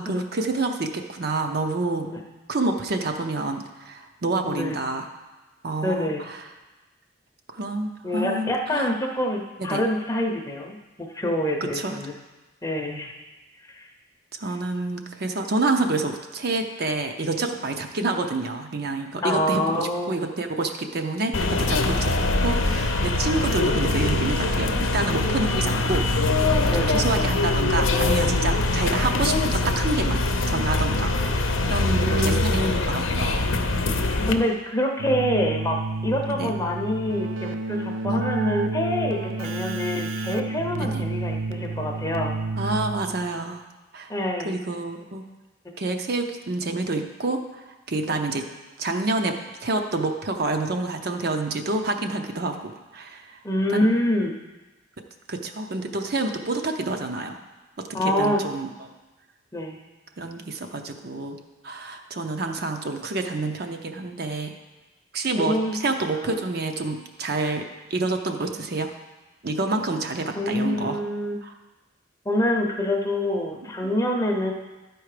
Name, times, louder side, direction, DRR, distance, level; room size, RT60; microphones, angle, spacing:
voice 1, 0.0-2.1 2.5-5.1 5.6-6.4 7.5-8.9 9.6-9.8 11.7-12.0 14.4-26.3 26.7-30.2 30.5-33.5 36.3-36.5 38.1-38.2 40.8-41.0 42.6-43.6 43.9-44.1 44.4-45.2 45.8-48.5 48.8-53.3 53.7-53.9 55.3-57.4 57.8-58.7 60.2-61.4 61.6-64.6 65.1-68.9 69.4-71.0 71.4-71.5, right 2 dB, 50° right, 4 dB, 0.6 m, -28 dB
voice 2, 4.4-4.8 5.8-6.2 8.0-12.1 12.6-13.1 13.7-13.8 19.2-20.1 25.6-25.8 26.7-27.1 31.9-32.8 34.3-35.8 36.0-42.4 44.1-44.6 48.1-48.2 53.4-54.3 57.9-58.4 59.5-59.8 65.4-65.7 66.1-66.4 70.4-71.4 72.3-74.5, left 1 dB, 15° left, 2 dB, 0.7 m, -26 dB
sound 1, 21.3-34.3, left 2 dB, 75° left, 0.7 m, -23 dB
Keyboard (musical), 35.0-43.3, right 2 dB, 90° right, 0.4 m, -30 dB
12.0 x 4.6 x 5.0 m, 1.1 s
head